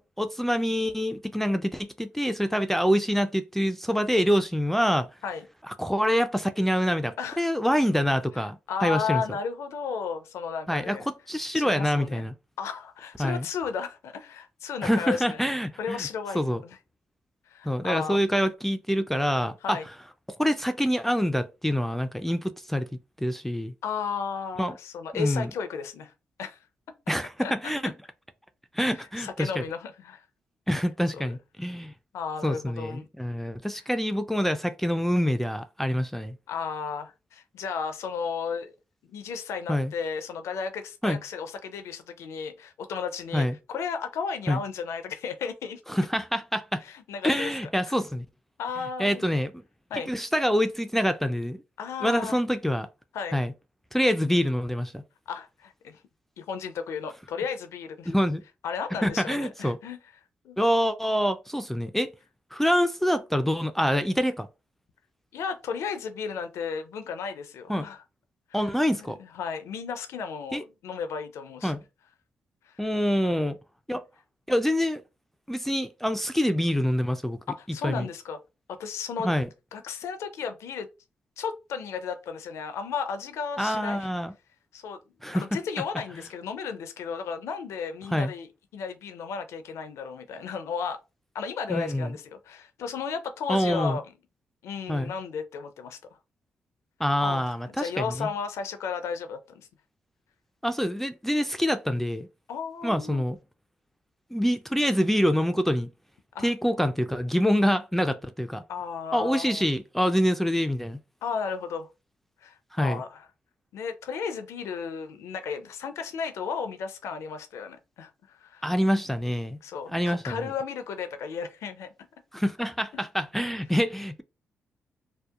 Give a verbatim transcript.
おつまみ的なのが出てきてて、それ食べて、あ、美味しいなって言ってるそばで、両親は、はい。あ、これやっぱ酒に合うな、みたいな。これワインだな、とか、会話してるんでああ、すよ。なるほど。そのなんはい。あ、かね、こっち白やな、違いますみたいな。もんね。あ、それははい。ツーだ。ツーな会話ですね。これは白ワイン。そうそう。そう。だからそういうあ会話聞いてるから、あ、はい。あ、これ酒に合うんだっていうのは、なんかインプットされていってるし、ああ、まあ、その英才うん。教育ですね。確かに。酒飲みの。確かに。そう。ああ、そうなるほど。ですね。うん、確かに僕もだから酒飲む運命ではありましたね。ああ、じゃあ、その、はたちになはい。って、その大学大はい。学生でお酒デビューした時に、お友達に、はい。これ赤ワインにはい。合うんじゃないとかなかったですか？いや、そうですね。えあっとね、あ、はい。結局舌が追いついてなかったんで、まだそあの時は、あ、はい。はい。とりあえずビール飲んでました。あ、え日本人特有の、とりあえずビール。日本人。あれ何なんでしょうね。そう。いやー、そうっすよね。え、フランスだったらどうな、あ、イタリアか。いや、とりあえずビールなんて文化ないですよ。はい。あ、ないんすか？はい。みんな好きなものをえ、飲めばいいと思うし。はい。うーん。いや、いや、全然、別に、あの、好きでビール飲んでますよ、僕。あ、そう一杯目。なんですか。私、その、はい。学生の時はビール、ちょっと苦手だったんですよね。あんま味がしない。あそう。あの、全然酔わないんですけど、飲めるんですけど、だからなんでみー、はい。んなでいきなりビール飲まなきゃいけないんだろうみたいなのは、あの、今では大好きなんでうん。すよ。でもそのやっぱ当時は、あうあ、はん、い。なんでって思ってました。ああ、まあじゃあ確かにね。岩尾さんは最初から大丈夫だったんですね。あ、そうです。で、全然好きだったんで、あまあ、その、ビ、とりあえずビールを飲むことにあ、抵抗感というか疑問がなかったというか、あ、美味しいあ、し、あ、全然それで、みたいな。あ、ああ、なるほど。はい。ああ。ね、とりあえずビール、なんか参加しないと和を乱す感ありましたよね。ありましたね。そう、ありまかしたね。カルーアミルクでとか言えないね。え、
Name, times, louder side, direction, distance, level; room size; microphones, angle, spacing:
voice 1, 0.0-5.1 5.7-9.2 10.7-12.3 13.2-13.5 14.8-16.1 16.3-16.6 17.6-19.8 20.4-22.9 23.2-23.7 24.6-24.7 25.1-25.5 27.1-27.9 28.7-29.6 30.7-31.9 32.4-36.4 39.7-39.9 41.0-41.2 43.3-43.6 44.5-44.6 45.9-46.8 47.2-48.3 49.0-49.5 50.1-51.6 52.0-52.9 53.3-53.5 53.9-55.0 58.1-58.4 59.0-59.8 60.6-62.1 62.5-64.5 67.7-67.9 68.5-69.2 70.5-70.6 71.6-71.8 72.8-73.6 73.9-74.0 74.5-75.0 75.5-77.4 77.8-78.1 79.2-79.5 83.6-84.3 85.2-85.4 88.1-88.3 91.7-92.1 93.5-94.0 94.9-95.1 97.0-98.3 100.6-102.3 102.8-103.4 104.3-105.9 106.4-108.6 109.1-111.0 112.7-113.0 118.6-119.6 119.9-120.5 122.3-124.2, equal, 5° left, 0.3 m, -26 dB
voice 2, 7.2-7.5 8.7-11.1 11.5-12.2 12.6-15.4 15.8-16.8 17.5-18.3 19.6-19.9 23.8-26.1 26.4-26.6 27.4-27.7 28.9-30.2 31.1-31.3 32.1-33.1 36.5-38.7 39.1-45.8 46.8-47.5 47.8-48.0 48.6-49.3 49.9-50.1 51.8-52.4 53.1-53.4 55.3-56.0 56.4-58.1 58.6-60.0 60.4-60.6 65.3-68.0 69.2-71.7 72.6-72.7 73.2-73.4 77.5-78.4 78.7-79.3 79.7-80.9 81.4-84.1 84.7-85.0 85.3-91.0 91.3-94.0 94.6-96.0 97.2-99.7 102.5-103.2 106.3-106.5 108.7-109.7 111.2-111.9 112.4-113.3 113.7-118.6 119.6-121.9 122.9-123.0, left 6 dB, 75° left, 0.4 m, -34 dB
2.7 x 2.1 x 2.3 m
supercardioid pair, 45°, 5 cm